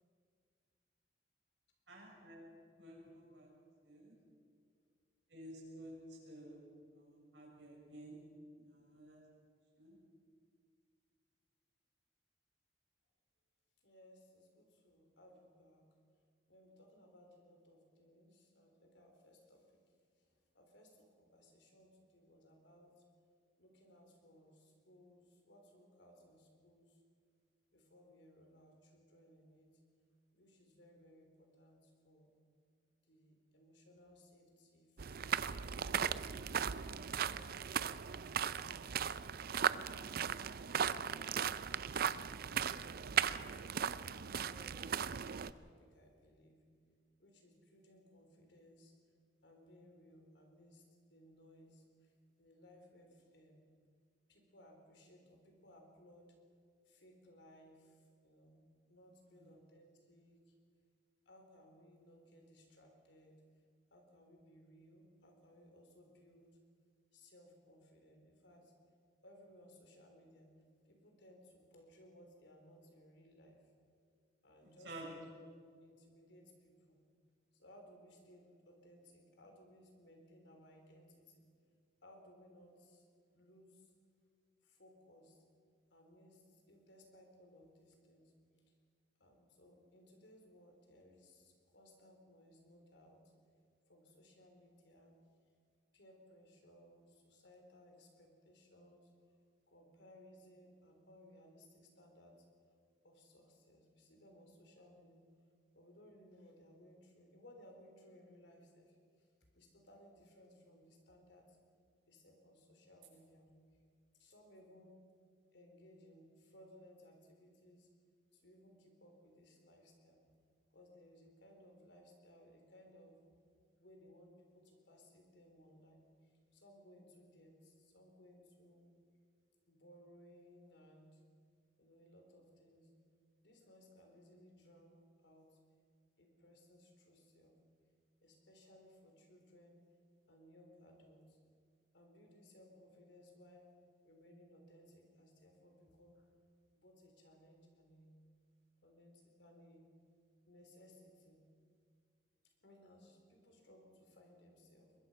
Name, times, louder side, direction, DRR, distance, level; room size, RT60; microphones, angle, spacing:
voice 1, 1.9-2.4 2.8-3.5 3.9-4.1 5.3-6.6 6.9-8.2 8.6-9.2 9.8-10.0 59.3-59.5 74.6-75.1, right 1 dB, 70° right, -2 dB, 6.9 m, -52 dB
voice 2, 13.8-15.9 16.5-19.7 20.2-23.0 23.6-27.0 27.7-29.8 30.3-32.3 33.0-36.2 36.9-39.1 39.4-39.6 40.5-41.3 41.9-43.6 44.2-46.6 47.2-48.9 49.4-52.1 52.4-53.7 54.3-56.3 56.9-58.6 58.9-60.5 61.3-63.4 63.9-66.6 67.1-68.7 69.2-70.5 70.9-73.6 74.4-75.1 75.8-77.0 77.5-81.5 82.0-83.1 83.3-83.9 84.6-85.4 85.9-88.3 89.2-93.2 93.9-95.2 95.9-99.1 99.7-102.4 103.0-105.3 105.7-111.6 112.1-113.5 114.1-115.0 115.5-117.9 118.3-120.2 120.7-123.2 123.8-128.9 129.7-131.2 131.8-132.9 133.4-135.6 136.2-137.6 138.2-139.8 140.3-141.4 141.9-143.7 144.0-146.3 146.7-148.2 148.8-149.9 150.5-151.4 152.6-154.9, equal, 70° left, 3 dB, 4.1 m, -62 dB
sound 1, 35.0-45.5, right 8 dB, 55° right, 0.5 m, -37 dB
22.5 x 21.0 x 5.7 m, 2.1 s
head